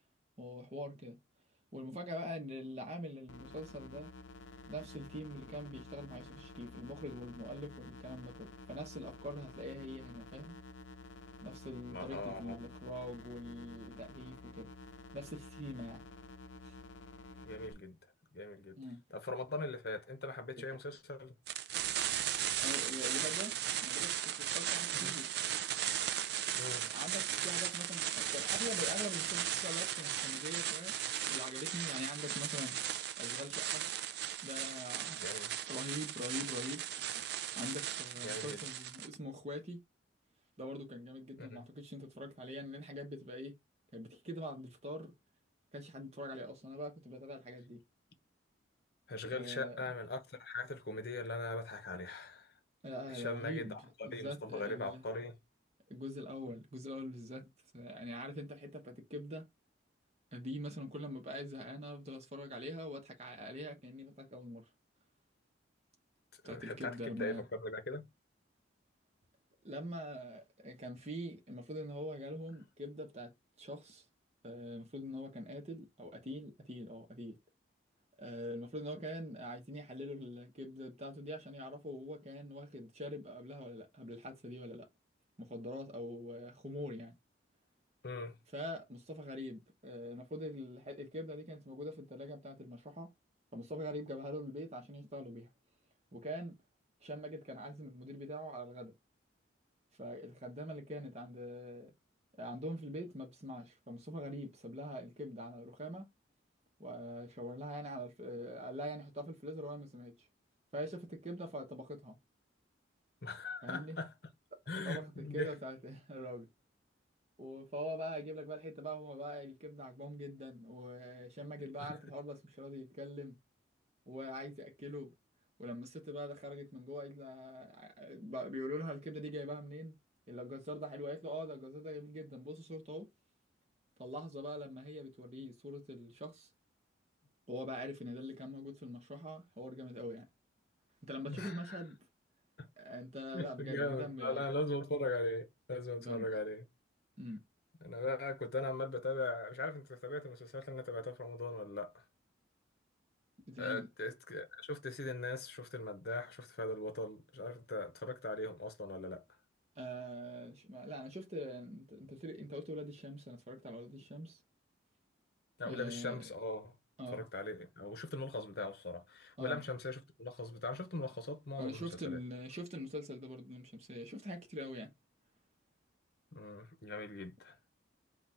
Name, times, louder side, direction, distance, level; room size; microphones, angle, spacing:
voice 1, 0.4-1.2 1.7-4.1 4.7-10.6 11.4-14.7 15.1-16.0 16.6-16.7 18.8-19.0 22.6-23.6 23.8-25.4 26.8-30.9 31.2-33.8 34.4-35.2 35.7-37.0 37.5-39.8 40.6-43.5 43.9-45.1 45.7-47.8 49.3-49.8 52.8-55.1 55.9-59.5 60.3-64.6 66.4-67.4 69.6-74.0 74.4-77.4 78.2-84.9 85.4-87.2 88.5-93.1 93.5-95.5 96.1-96.6 97.0-99.0 100.0-101.9 102.4-106.1 106.8-110.3 110.7-112.2 113.6-114.0 114.8-116.5 117.4-123.4 124.1-125.1 125.6-129.9 130.3-133.1 134.0-136.5 137.5-140.3 141.0-142.0 142.8-144.4 146.0-146.3 147.2-147.4 153.5-153.9 159.8-164.4 165.6-166.3 167.0-167.3 169.4-169.6 171.6-174.9, equal, 35° right, 0.9 m, -44 dB
sound 1, 3.3-17.7, left 3 dB, 80° left, 0.5 m, -52 dB
voice 2, 11.9-12.6 17.4-18.0 18.3-18.8 19.1-21.3 24.9-25.1 26.5-26.9 35.2-35.5 38.2-38.6 41.4-41.6 49.1-52.5 53.1-55.3 66.4-68.1 88.0-88.4 113.2-114.1 114.7-115.5 121.8-121.9 141.2-141.8 142.6-142.7 143.3-146.7 147.8-152.0 153.6-159.2 165.6-166.8 167.1-172.2 176.3-177.6, left 2 dB, 55° left, 0.8 m, -40 dB
sound 2, 21.5-39.1, right 11 dB, 60° right, 0.4 m, -37 dB
3.9 x 2.4 x 4.3 m
head